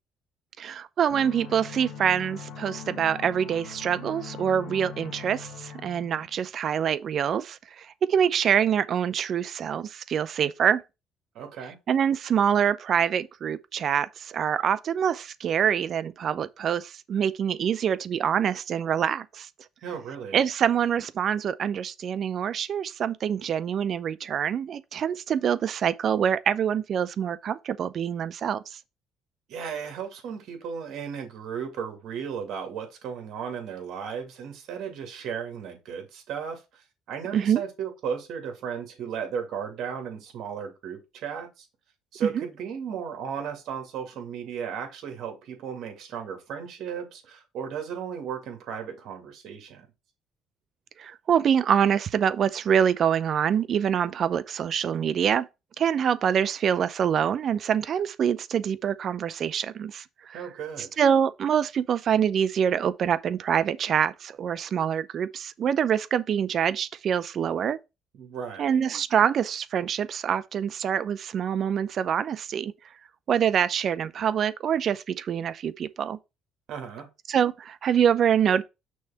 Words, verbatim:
Well, when people see friends post about everyday struggles or real interests and not just highlight reels, it can make sharing their own true selves feel safer. Okay. And then smaller private group chats are often less scary than public posts, making it easier to be honest and relaxed. Oh, really? If someone responds with understanding or shares something genuine in return, it tends to build a cycle where everyone feels more comfortable being themselves. Yeah, it helps when people in a group are real about what's going on in their lives instead of just sharing the good stuff. I notice I feel closer to friends who let their guard down in smaller group chats. So, hmm could being more honest on social media actually help people make stronger friendships, or does it only work in private conversations? Well, being honest about what's really going on, even on public social media, can help others feel less alone and sometimes leads to deeper conversations. Oh, good. Still, most people find it easier to open up in private chats or smaller groups where the risk of being judged feels lower. And Right. the strongest friendships often start with small moments of honesty, whether that's shared in public or just between a few people. Uh huh. So, have you ever noticed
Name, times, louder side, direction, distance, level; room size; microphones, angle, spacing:
voice 1, 0.6-10.8 11.9-19.5 20.3-28.8 37.3-37.6 42.2-42.4 51.0-55.5 55.8-60.4 61.0-67.8 68.6-72.7 73.3-76.2 77.3-78.6, right 8 dB, 55° right, 0.5 m, -25 dB
sound 1, 1.1-6.5, left 6 dB, 65° left, 1.3 m, -41 dB
voice 2, 11.3-11.8 19.8-20.4 29.5-41.7 42.1-49.9 60.3-60.9 68.1-68.8 76.7-77.1, right 7 dB, 70° right, 2.5 m, -35 dB
6.2 x 3.4 x 5.7 m
cardioid pair, 95°, 0 cm